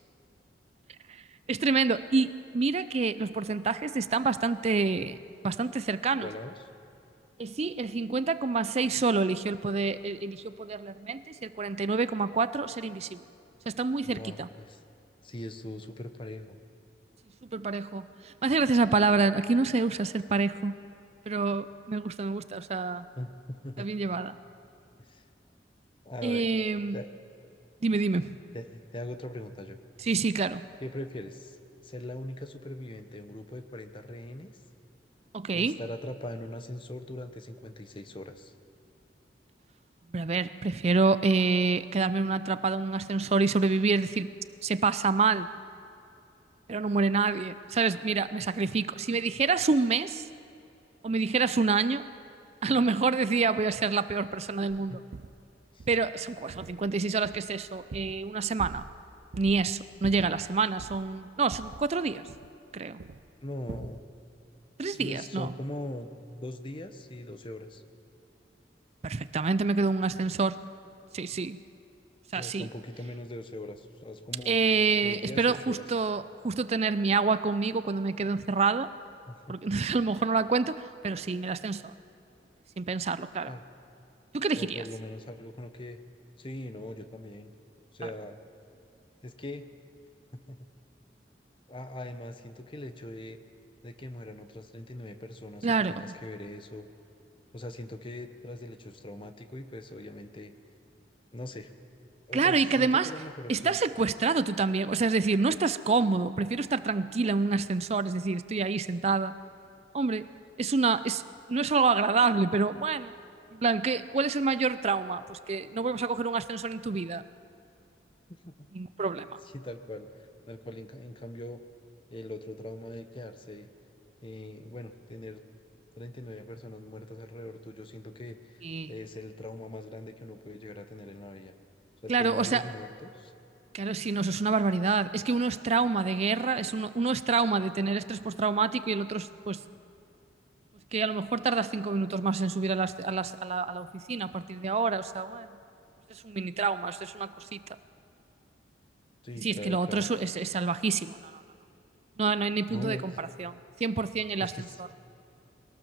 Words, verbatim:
Es tremendo. Y mira que los porcentajes están bastante, bastante cercanos. Eh, sí, el cincuenta coma seis solo eligió, el poder, eligió poder leer mentes y el cuarenta y nueve coma cuatro ser invisible. O sea, está muy cerquita. No, pues, sí, estuvo súper parejo. Sí, súper parejo. Me hace gracia esa palabra. Aquí no se usa ser parejo, pero me gusta, me gusta. O sea, está bien llevada. Eh, ver, dime, dime. Te, te hago otra pregunta yo. Sí, sí, claro. ¿Qué prefieres? ¿Ser la única superviviente de un grupo de cuarenta rehenes? Ok. ¿O estar atrapada en un ascensor durante cincuenta y seis horas? Pero a ver, prefiero eh, quedarme en una atrapada en un ascensor y sobrevivir. Es decir, se pasa mal, pero no muere nadie. ¿Sabes? Mira, me sacrifico. Si me dijeras un mes o me dijeras un año, a lo mejor decía voy a ser la peor persona del mundo. Pero son, son cincuenta y seis horas, ¿qué es eso? Eh, una semana. Ni eso. No llega a la semana. Son... No, son cuatro días, creo. No. Tres sí, días, son ¿no? Son como dos días y doce horas. Perfectamente me quedo en un ascensor. Sí, sí. O sea, sí. Un poquito menos de doce horas. O sea, es como eh, espero justo, justo tener mi agua conmigo cuando me quedo encerrada, porque a lo mejor no la cuento, pero sí, en el ascensor. Sin pensarlo, claro. ¿Tú qué elegirías? Por lo menos algo con lo que... Sí, no, yo también. O sea, ah. es que... Además, siento que el hecho de, de que mueran otras treinta y nueve personas... Claro. No tienes que ver eso. O sea, siento que tras el hecho es traumático y pues obviamente... No sé. Claro, y que además estás secuestrado tú también. O sea, es decir, no estás cómodo. Prefiero estar tranquila en un ascensor. Es decir, estoy ahí sentada. Hombre, es una... Es, no es algo agradable, pero bueno... Plan, ¿qué, ¿cuál es el mayor trauma? Pues que no vuelvas a coger un ascensor en tu vida. Ningún problema. Sí, tal cual. Tal cual. En, en cambio, el otro trauma de quedarse, eh, bueno, tener treinta y nueve personas muertas alrededor tuyo, siento que y... es el trauma más grande que uno puede llegar a tener en la vida. O sea, claro, o sea, muertos, claro, sí, no, eso es una barbaridad. Es que uno es trauma de guerra, es uno, uno es trauma de tener estrés postraumático y el otro es, pues, que a lo mejor tardas cinco minutos más en subir a, las, a, las, a, la, a la oficina a partir de ahora. O sea, bueno, esto es un mini trauma, esto es una cosita. Sí, sí, es claro, que lo otro claro. es, es, es salvajísimo. No, no hay ni punto no, de comparación. cien por ciento el ascensor.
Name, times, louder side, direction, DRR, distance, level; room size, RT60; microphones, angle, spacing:
voice 1, 1.5-5.2 5.4-6.3 7.4-13.2 13.7-14.5 17.5-20.8 21.3-23.1 23.8-24.4 26.2-27.0 27.8-28.3 30.0-30.6 35.3-35.8 40.1-44.3 44.6-45.5 46.7-50.2 51.0-52.0 52.6-55.0 55.9-58.8 59.4-62.2 62.7-63.0 64.8-65.5 69.0-70.6 71.1-71.6 72.3-72.7 74.5-78.9 79.5-81.9 82.8-83.5 84.3-84.8 95.6-96.2 102.3-103.1 103.5-109.3 109.9-110.3 110.6-111.2 111.5-113.1 113.5-117.2 118.7-119.4 128.6-128.9 132.1-132.7 133.7-139.6 140.9-145.5 146.1-147.6 149.4-151.4 152.2-154.9, right 4 dB, 35° right, 15 dB, 0.4 m, -27 dB
voice 2, 6.2-6.6 14.0-14.8 15.2-16.6 23.1-23.9 25.0-25.2 26.0-26.5 26.9-27.1 28.5-29.8 30.8-31.6 31.8-34.5 35.5-38.5 54.6-55.0 55.7-55.9 63.4-64.0 64.9-67.8 72.3-74.6 75.0-75.8 79.3-79.8 83.5-83.6 84.6-86.0 86.4-87.5 87.9-88.4 89.2-89.7 90.3-90.6 91.7-93.4 93.8-96.9 97.5-100.5 101.3-101.7 102.3-103.8 118.3-118.7 119.1-121.6 122.1-123.7 124.2-125.4 126.0-131.5 132.0-133.3 149.2-150.1 152.7-153.3 154.4-154.8, left 1 dB, 30° left, 10 dB, 1.0 m, -41 dB
sound 1, 54.7-54.8 55.1-55.4 55.8-56.1 56.5-56.9 57.2-58.3 58.6-59.0 59.3-59.6 60.0-61.1 61.5-62.7 63.0-63.3 63.7-64.0, right 3 dB, 85° right, 0.5 m, -43 dB
22.0 x 18.0 x 7.3 m, 2.8 s
head